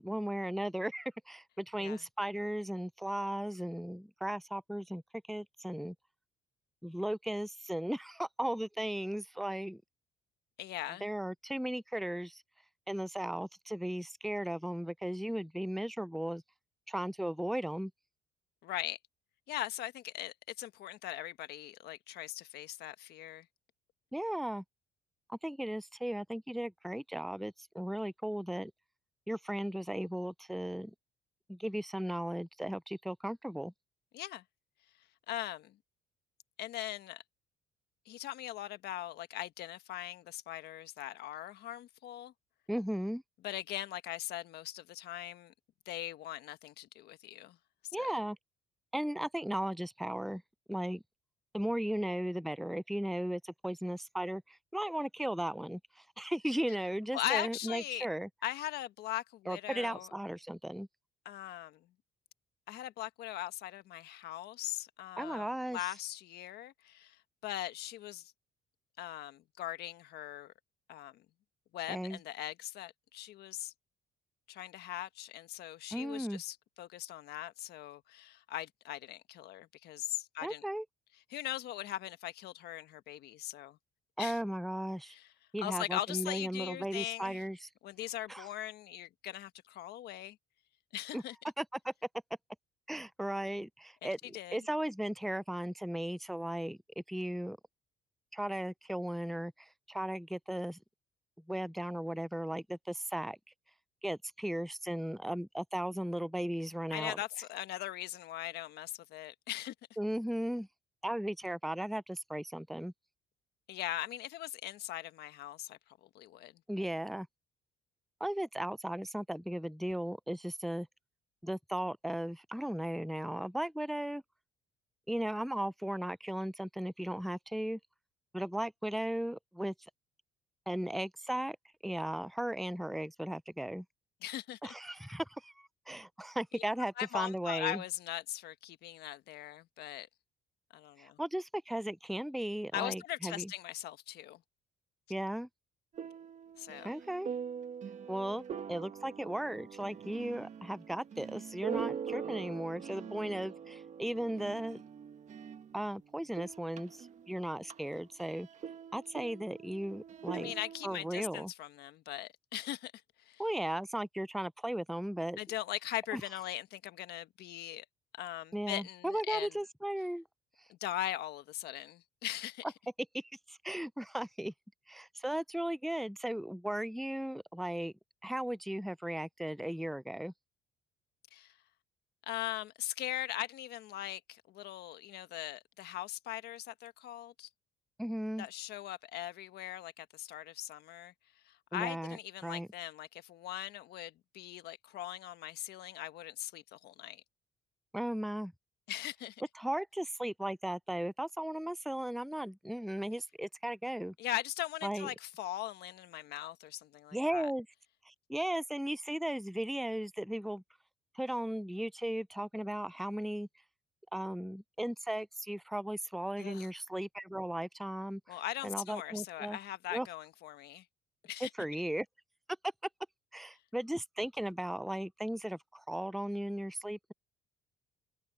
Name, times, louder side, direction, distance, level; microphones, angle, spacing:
voice 1, 0.0-5.0 5.3-5.9 6.8-9.8 11.0-12.4 12.9-16.4 16.9-17.9 24.1-24.6 25.3-28.7 29.3-30.9 31.5-33.7 42.7-43.2 47.9-48.4 48.9-50.4 50.7-51.0 51.5-58.3 59.5-60.9 65.2-65.8 71.9-72.2 75.9-76.4 80.4-80.8 84.2-85.2 85.5-87.7 88.3-88.5 91.1-91.2 91.6-91.9 92.9-97.6 98.3-100.8 101.5-103.4 104.0-107.2 110.0-110.7 111.0-112.9 116.7-117.3 118.2-120.9 121.4-124.2 125.1-127.8 128.3-129.7 130.7-131.6 131.8-133.8 134.6-137.8 141.0-143.5 145.1-145.5 146.8-147.3 148.1-154.8 155.7-158.5 158.9-160.5 160.8-161.5 163.4-165.4 166.1-166.2 168.5-170.2 173.1-174.5 174.9-177.9 178.2-180.3 188.0-188.5 191.7-192.2 192.4-192.7 197.9-198.5 199.6-204.1 204.8-205.1 207.1-207.7 208.1-210.6 211.1-213.5 214.1-218.4 218.6-219.6 219.9-220.1 221.4-222.1 223.3-227.1, right 1 dB, ahead, 0.4 m, -36 dB
voice 2, 10.6-11.1 18.6-19.0 19.5-23.5 34.1-34.4 35.3-35.8 36.6-37.2 38.0-42.3 43.4-45.5 45.9-47.6 48.0-48.1 57.1-58.1 58.4-60.1 61.2-61.9 62.7-68.3 69.0-70.5 70.9-71.2 71.7-73.7 74.5-80.6 81.3-83.8 84.2-84.4 85.1-85.3 85.6-87.4 87.8-90.4 90.9-91.3 94.0-94.6 106.9-109.7 113.7-116.5 134.2-134.7 136.5-136.6 137.0-140.1 140.7-141.2 142.7-144.4 146.6-146.9 160.3-162.9 163.2-163.4 165.4-167.9 168.1-169.6 170.7-172.7 181.3-181.6 182.3-187.5 188.4-191.1 191.4-197.2 198.9-199.4 204.2-207.5 216.4-216.7 218.3-220.8 221.2-221.5, left 14 dB, 75° left, 1.4 m, -40 dB
sound 1, 145.9-156.0 156.3-161.4, right 7 dB, 45° right, 1.7 m, -43 dB
cardioid pair, 110°, 17 cm